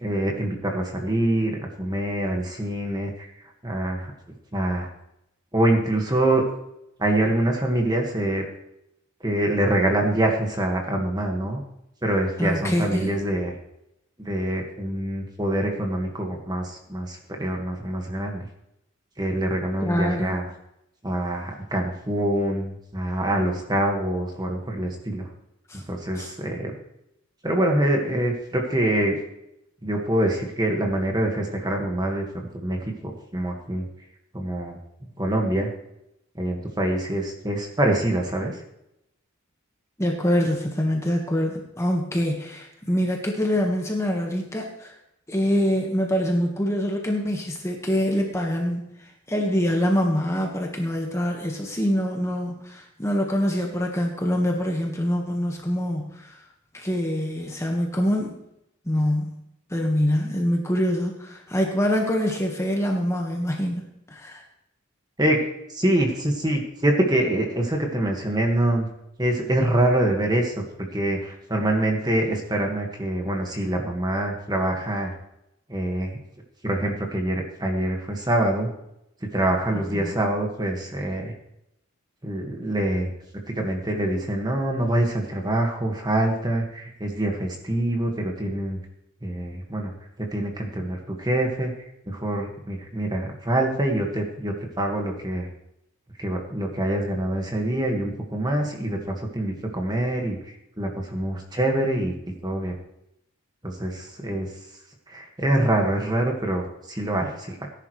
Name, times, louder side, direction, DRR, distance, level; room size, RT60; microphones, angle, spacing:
voice 1, 0.0-3.3 3.6-4.1 4.5-4.9 5.5-6.4 7.0-8.4 9.2-11.6 12.0-13.5 14.2-18.5 19.2-20.5 21.0-25.3 25.9-26.7 27.4-29.2 29.8-33.8 34.3-34.8 35.2-35.7 36.4-38.6 65.2-65.4 65.7-68.9 69.2-70.6 70.9-75.1 75.7-76.2 76.6-78.7 79.3-81.3 82.2-83.1 83.5-88.8 89.2-89.9 90.2-91.7 92.1-95.5 96.2-102.1 102.4-102.7 103.6-104.5 105.1-107.7, right 1 dB, 20° right, 1 dB, 1.7 m, -25 dB
voice 2, 12.4-13.1 19.8-20.4 25.7-25.8 26.2-26.3 40.0-44.9 45.3-48.9 49.3-56.4 56.7-58.4 58.9-59.3 59.7-64.4 79.7-80.2, equal, 15° left, 1 dB, 1.4 m, -25 dB
18.0 x 11.0 x 3.2 m, 0.82 s
head